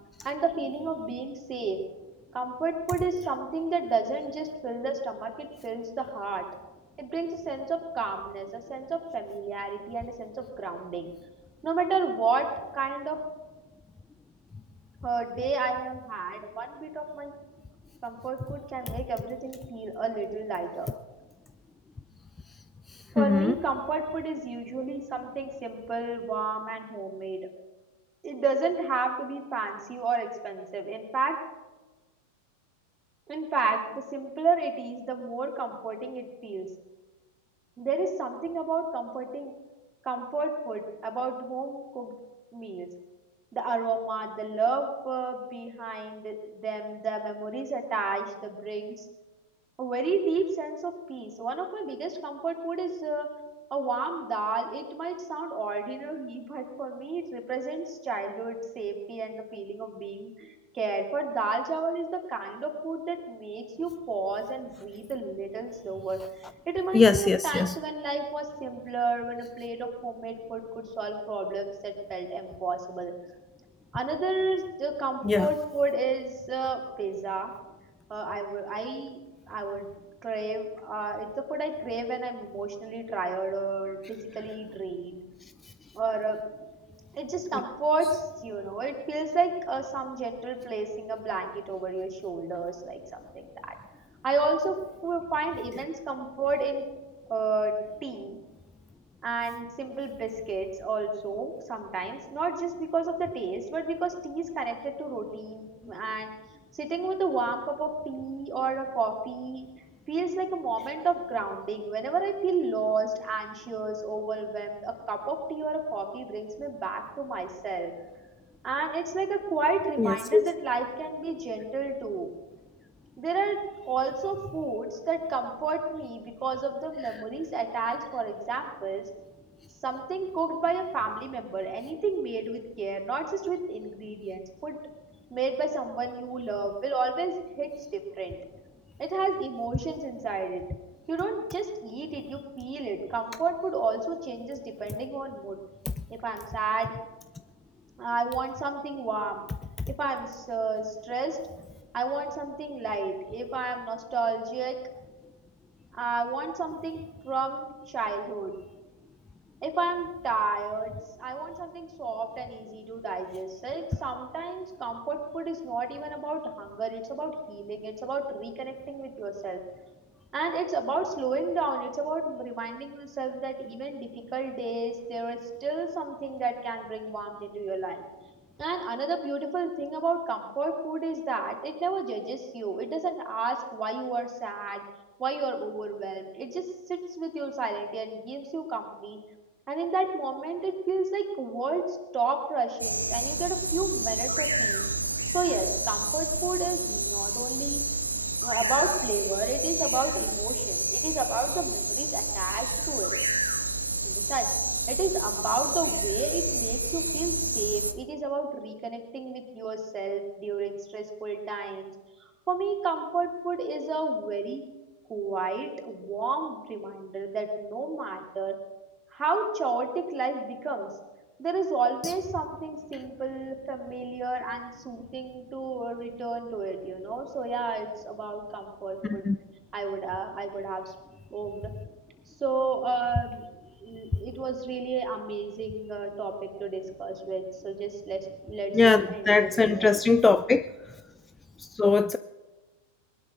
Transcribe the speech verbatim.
and the feeling of being safe. Comfort food is something that doesn't just fill the stomach, it fills the heart. It brings a sense of calmness, a sense of familiarity, and a sense of grounding. No matter what kind of uh, day I have had, one bit of my comfort food can make everything feel a little lighter. For me, Mm-hmm. comfort food is usually something simple, warm, and homemade. It doesn't have to be fancy or expensive. In fact, in fact, the simpler it is, the more comforting it feels. There is something about comforting comfort food, about home cooked meals. The aroma, the love uh, behind them, the memories attached, the brings a very deep sense of peace. One of my biggest comfort food is uh, a warm dal. It might sound ordinary, but for me it represents childhood safety and the feeling of being cared for. Dal chawal is the kind of food that makes you pause and breathe a little slower. It reminds me Yes, of yes, times yes. when life was simpler, when a plate of homemade food could solve problems that felt impossible. Another the Yeah. comfort food is uh, pizza. Uh, I would I I would crave. Uh, it's a food I crave when I'm emotionally tired or physically drained, or uh, it just comforts you know. It feels like uh, some gentle placing a blanket over your shoulders, like something that. I also f- find immense comfort in uh, tea and simple biscuits also sometimes, not just because of the taste but because tea is connected to routine, and sitting with a warm cup of tea or a coffee feels like a moment of grounding. Whenever I feel lost, anxious, overwhelmed, a cup of tea or a coffee brings me back to myself, and it's like a quiet Yes, reminder yes. that life can be gentle too. There are also foods that comfort me because of the memories attached. For example, something cooked by a family member, anything made with care, not just with ingredients, food made by someone you love will always hits different. It has emotions inside it. You don't just eat it, you feel it. Comfort food also changes depending on mood. If I'm sad, I want something warm. If I'm s- uh, stressed, I want something light. If I am nostalgic, I want something from childhood. If I'm tired, I want something soft and easy to digest. Like sometimes comfort food is not even about hunger, it's about healing, it's about reconnecting with yourself. And it's about slowing down, it's about reminding yourself that even difficult days, there is still something that can bring warmth into your life. And another beautiful thing about comfort food is that it never judges you. It doesn't ask why you are sad, why you are overwhelmed. It just sits with you silently and gives you company. And in that moment, it feels like world stop rushing and you get a few minutes of peace. So, yes, comfort food is not only about flavor, it is about emotions, it is about the memories attached to it. Understand? It is about the way it makes you feel safe. It is about reconnecting with yourself during stressful times. For me, comfort food is a very quiet, warm reminder that no matter how chaotic life becomes, there is always something simple, familiar, and soothing to return to it. You know. So yeah, it's about comfort food. I would uh, I would have spoken. So um, it was really amazing uh, topic to discuss with. So just let's let's just Yeah, end this that's an here. interesting topic. So it's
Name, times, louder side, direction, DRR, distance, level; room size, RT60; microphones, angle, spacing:
voice 1, 0.2-1.8 2.3-6.4 7.0-11.1 11.6-12.5 12.7-13.2 15.0-17.3 18.0-20.9 23.1-27.4 28.2-31.4 33.3-36.7 37.8-39.5 40.0-42.1 42.5-42.9 43.5-49.1 49.8-53.3 53.7-66.2 66.7-73.1 73.9-77.5 78.1-79.2 79.5-79.9 80.2-85.2 85.9-86.4 87.1-93.7 94.2-94.8 95.0-96.8 97.3-97.8 98.0-98.4 99.2-106.3 106.7-109.7 110.1-117.9 118.6-122.3 123.2-123.6 123.8-129.0 129.8-134.8 135.3-138.4 139.0-140.6 141.1-145.6 146.1-146.9 148.0-149.4 150.0-151.4 151.9-154.8 156.0-158.5 159.6-160.9 161.2-169.6 170.3-178.0 178.6-184.8 185.2-189.2 189.7-194.8 195.3-197.8 198.4-203.1 204.0-204.5 204.9-211.9 212.5-214.6 215.1-218.5 219.1-220.9 221.4-229.2 229.7-230.9 231.3-231.7 232.4-233.4 233.8-239.9, right 4 dB, 20° right, 2 dB, 3.0 m, -31 dB
voice 2, 23.2-23.5 66.9-67.7 75.2-75.5 120.0-120.5 222.0-222.1 229.1-229.4 238.7-240.7 241.6-242.2, left 4 dB, 10° left, 13 dB, 0.4 m, -22 dB
sound 1, 192.8-207.9, right 3 dB, 80° right, 0.7 m, -29 dB
22.5 x 12.5 x 3.9 m, 1.2 s
figure-of-eight pair, 90°, 0 cm